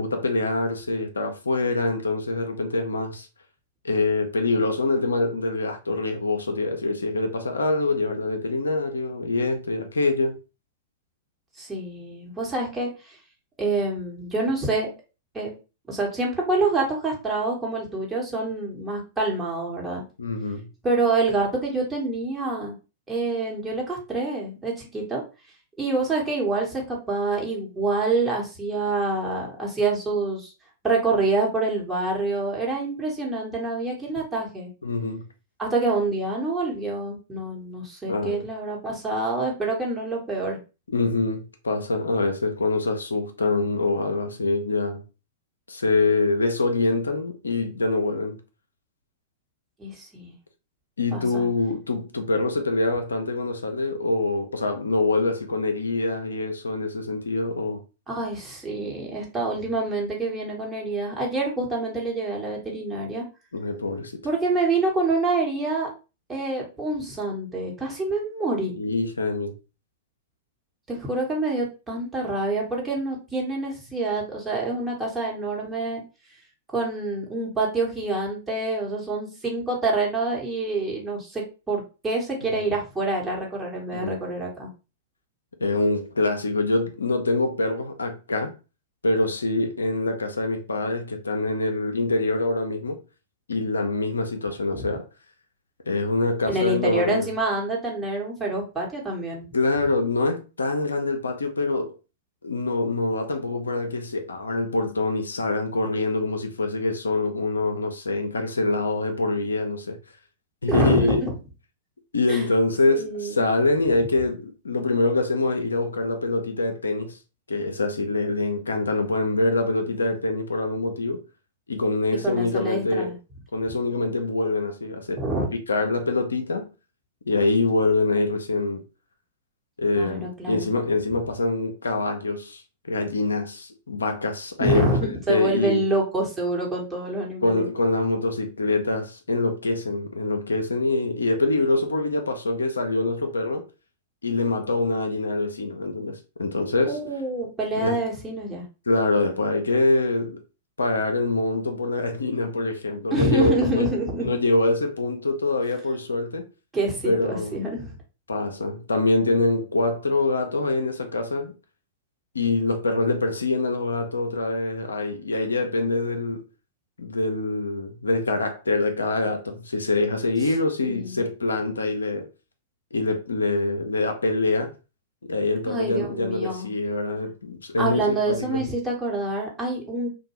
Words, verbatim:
gusta pelearse, estar afuera, entonces de repente es más eh, peligroso en el tema del, del gasto riesgoso, te iba a decir, si es que le pasa algo, llevarla al veterinario, y esto y aquello. Sí, vos sabés que em, yo no sé, eh, o sea, siempre pues los gatos castrados como el tuyo son más calmados, ¿verdad? Ujú. Pero el gato que yo tenía, eh, yo le castré de chiquito y vos sabés que igual se escapaba, igual hacía, hacía sus recorridas por el barrio, era impresionante, no había quien la ataje. Ujú. Hasta que un día no volvió, no, no sé qué Ah, le habrá pasado, espero que no es lo peor. ujú. Pasa a veces cuando se asustan o algo así, ya se desorientan y ya no vuelven. Y sí, ¿Y pasa. tu, tu, tu perro se te vea bastante cuando sale? O, o sea, no vuelve así con heridas y eso en ese sentido. O... Ay, sí, está últimamente que viene con heridas. Ayer justamente le llevé a la veterinaria Ay, pobrecito. porque me vino con una herida eh, punzante. Casi me morí. Hija de mí. Te juro que me dio tanta rabia porque no tiene necesidad. O sea, es una casa enorme con un patio gigante. O sea, son cinco terrenos y no sé por qué se quiere ir afuera de la recorrer en vez de Mm. recorrer acá. Es un clásico. Yo no tengo perros acá, pero sí en la casa de mis padres que están en el interior ahora mismo. Y la misma situación, o sea, es una En el casa interior enorme. encima han de tener un feroz patio también. Claro, no es tan grande el patio, pero no, no da tampoco para que se abra el portón y salgan corriendo como si fuese que son unos, no sé, encarcelados de por vida, no sé. Y, y entonces Sí. salen y hay que, lo primero que hacemos es ir a buscar la pelotita de tenis, que es así, le, le encanta, no pueden ver la pelotita de tenis por algún motivo, y con Y ese con eso le únicamente, distrae. con eso únicamente vuelven así, a hacer picar la pelotita y ahí vuelven a ir recién eh, Claro, y claro. encima, y encima pasan caballos, gallinas, vacas ahí, Se eh, vuelven y locos seguro con todos los con, animales. con las motocicletas enloquecen, enloquecen y, y es peligroso porque ya pasó que salió nuestro perro y le mató a una gallina del vecino, ¿entendés? Entonces, Uh, pelea de de- vecinos ya. claro, después hay que pagar el monto por la gallina, por ejemplo. No llegó, no, no llegó a ese punto todavía por suerte, Qué pero situación. pasa. También tienen cuatro gatos ahí en esa casa y los perros le persiguen a los gatos otra vez. Ahí, y ahí ya depende del, del, del carácter de cada gato. Si se deja seguir o si se Sí. planta y le, y le, le, le da pelea. Y ahí el perro Ay, ya, Dios ya no le mío. sigue, ¿verdad? Es muy Hablando de eso me simpático. hiciste acordar, hay un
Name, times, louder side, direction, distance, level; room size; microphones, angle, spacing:
voice 1, 0.0-3.3 3.8-10.4 20.2-20.7 34.8-35.2 38.1-38.5 40.9-45.0 45.7-48.4 51.0-57.8 63.5-64.2 68.7-69.5 82.7-82.8 83.9-84.2 85.6-88.5 89.0-93.0 93.5-95.0 95.9-97.3 99.5-101.9 102.4-110.0 110.6-111.2 112.1-117.2 117.5-121.2 121.7-123.2 123.5-125.3 125.7-126.7 127.3-128.8 129.8-132.6 132.9-134.9 135.3-135.8 137.4-143.6 144.2-147.0 147.8-148.0 148.9-150.4 150.8-153.9 154.2-156.4 157.0-157.6 158.3-161.5 162.3-166.4 167.0-172.3 172.9-174.7 175.2-178.6, left 2 dB, 85° left, 0.4 m, -25 dB
voice 2, 11.6-13.1 13.6-14.9 15.3-15.5 15.9-20.0 20.8-22.7 23.1-25.2 25.8-30.5 30.8-34.7 35.6-40.6 49.8-50.4 51.1-51.5 58.1-63.2 64.2-65.9 66.3-68.7 70.9-76.0 76.7-84.7 94.7-94.9 96.5-99.4 110.7-111.3 112.3-112.4 113.0-113.4 122.2-123.2 125.2-125.4 129.9-130.7 134.6-137.6 146.9-148.7 153.1-154.3 156.7-158.0 170.8-171.2 175.7-176.7 177.8-180.1, right 2 dB, 15° right, 1.1 m, -26 dB
2.6 x 2.2 x 2.9 m
figure-of-eight pair, 105°, 0 cm